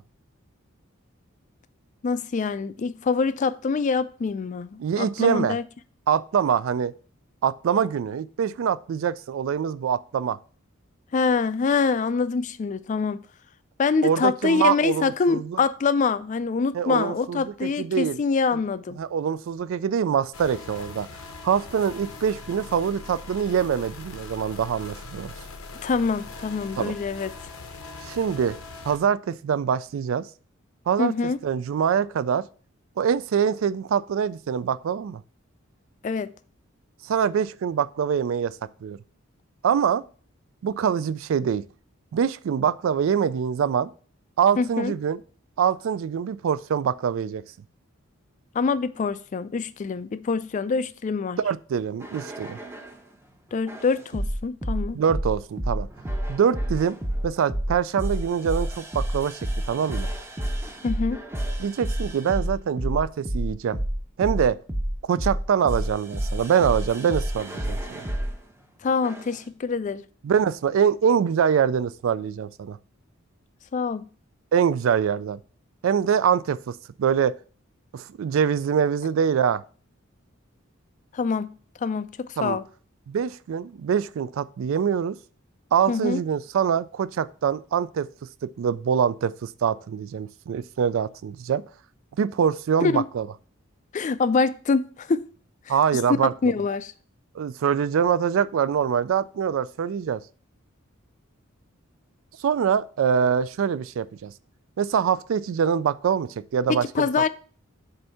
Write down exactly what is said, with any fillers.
Nasıl yani? İlk favori tatlımı yapmayayım mı? Hiç Atlama yeme. derken. Atlama hani atlama günü. İlk beş gün atlayacaksın. Olayımız bu atlama. He he, anladım şimdi, tamam. Ben de Oradaki tatlıyı ma yemeyi sakın olumsuzluk atlama. Hani he, unutma. O olumsuzluk eki tatlıyı kesin değil. ye anladım. He, olumsuzluk eki değil master eki orada. Haftanın ilk beş günü favori tatlını yememe diyeyim o zaman daha anlaşılıyor. Tamam tamam, Tamam. öyle evet. Şimdi pazartesiden başlayacağız. Hı hı. Pazartesiden cumaya kadar o en, sev- en sevdiğin tatlı neydi senin baklava mı? Evet. Sana beş gün baklava yemeyi yasaklıyorum. Ama bu kalıcı bir şey değil. Beş gün baklava yemediğin zaman Hı altıncı hı. gün altıncı gün bir porsiyon baklava yiyeceksin. Ama bir porsiyon. Üç dilim. Bir porsiyonda üç dilim var. Dört dilim, üç dilim. Dört, dört olsun. Tamam. Dört olsun tamam. Dört dilim mesela Perşembe günü canın çok baklava çekti tamam mı? Hı hı. Diyeceksin ki ben zaten cumartesi yiyeceğim. Hem de Koçak'tan alacağım ben sana. Ben alacağım. Ben ısmarlayacağım sana. Tamam, teşekkür ederim. Ben ısmar en, en güzel yerden ısmarlayacağım sana. Sağ ol. En güzel yerden. Hem de Antep fıstık. Böyle f- cevizli mevizli değil ha. Tamam. Tamam. Çok sağ Tamam. ol. Beş gün, beş gün tatlı yemiyoruz. Hı Altıncı hı. gün sana Koçak'tan Antep fıstıklı bol Antep fıstığı atın diyeceğim üstüne. Üstüne de atın diyeceğim. Bir porsiyon baklava. Abarttın. Hayır Üstüne abartmadım. atmıyorlar. Söyleyeceğim atacaklar. Normalde atmıyorlar. Söyleyeceğiz. Sonra eee, şöyle bir şey yapacağız. Mesela hafta içi canın baklava mı çekti ya da Peki başka bir pazar tat.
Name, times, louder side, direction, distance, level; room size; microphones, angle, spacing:
voice 1, 2.0-5.6 11.1-13.2 13.8-19.0 25.8-27.3 31.0-31.4 36.0-36.3 44.6-44.9 48.5-51.4 53.5-55.0 60.8-61.2 68.8-70.0 73.7-74.1 81.1-81.5 81.8-82.6 85.9-86.2 92.8-93.0 93.9-95.3 96.4-96.9 106.7-107.3, left 4 dB, 35° left, 0.3 m, -25 dB
voice 2, 4.8-5.6 6.1-6.9 7.4-10.4 14.0-15.6 16.7-18.2 19.0-21.1 21.4-25.3 26.8-26.9 28.0-28.6 28.8-30.2 30.9-32.4 33.0-35.2 37.0-39.0 39.6-40.0 40.6-41.6 42.1-43.9 44.4-45.2 45.6-47.4 51.4-52.6 54.9-55.9 56.3-57.0 57.2-59.4 59.7-60.1 61.6-63.8 64.2-64.6 65.0-67.8 70.2-72.8 74.5-75.4 75.8-77.3 77.9-79.6 82.4-82.6 83.1-85.2 85.7-88.1 88.6-91.6 92.2-93.3 95.7-96.3 97.4-100.2 102.4-104.3 104.8-107.1, right 7 dB, 65° right, 0.3 m, -24 dB
sound 1, 20.3-29.0, left 3 dB, 85° left, 0.9 m, -41 dB
sound 2, 52.0-53.0 53.7-68.3 69.0-69.4, right 1 dB, 10° right, 0.6 m, -29 dB
7.7 x 2.7 x 5.5 m
head